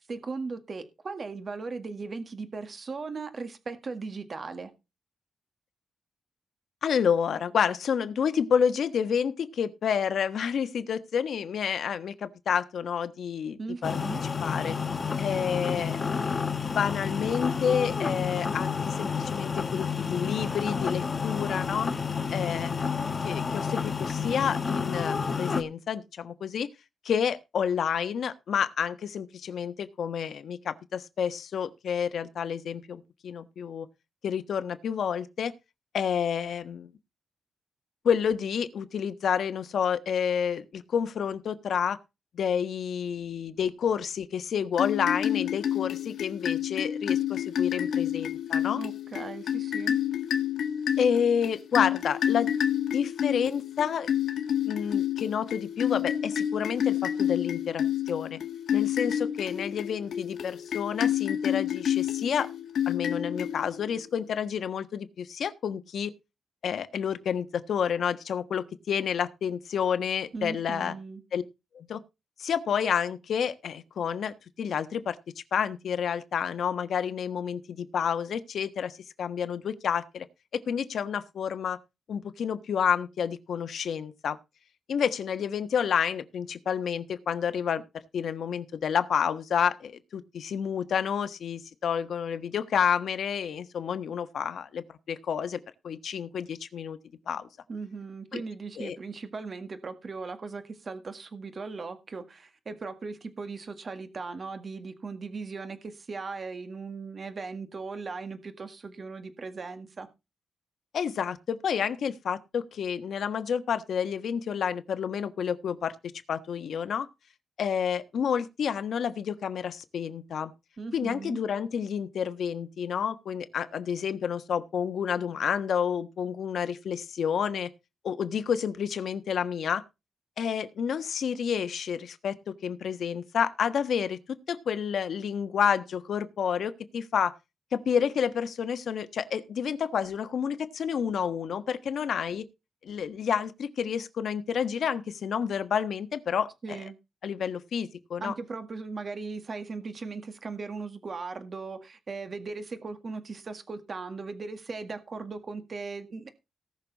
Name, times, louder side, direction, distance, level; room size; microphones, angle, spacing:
voice 1, 0.1-4.7 13.6-14.2 48.8-50.0 70.3-71.2 97.7-110.1 120.8-121.4 146.6-147.0 148.2-156.3, right 4 dB, 35° right, 1.8 m, -38 dB
voice 2, 6.8-14.0 14.4-14.8 15.2-16.1 16.7-21.9 22.3-22.9 23.2-26.7 27.0-33.9 34.2-35.5 35.9-36.9 38.0-42.0 42.3-48.8 51.0-52.5 52.9-54.1 54.6-58.4 58.7-62.5 62.9-66.1 66.6-70.9 71.3-71.4 71.7-72.0 72.4-75.2 75.5-80.3 80.5-81.8 82.1-84.4 84.9-87.8 88.1-97.0 97.3-97.5 98.3-98.4 98.8-99.0 110.9-117.1 117.6-120.5 120.9-127.7 128.0-129.8 130.4-137.3 137.7-142.4 142.8-146.8 147.2-148.3, left 7 dB, 65° left, 1.3 m, -29 dB
sound 1, 13.8-25.6, left 5 dB, 30° left, 1.2 m, -30 dB
sound 2, 44.7-63.9, left 10 dB, 85° left, 1.9 m, -29 dB
18.5 x 6.4 x 4.1 m
wide cardioid pair, 170°, 0 cm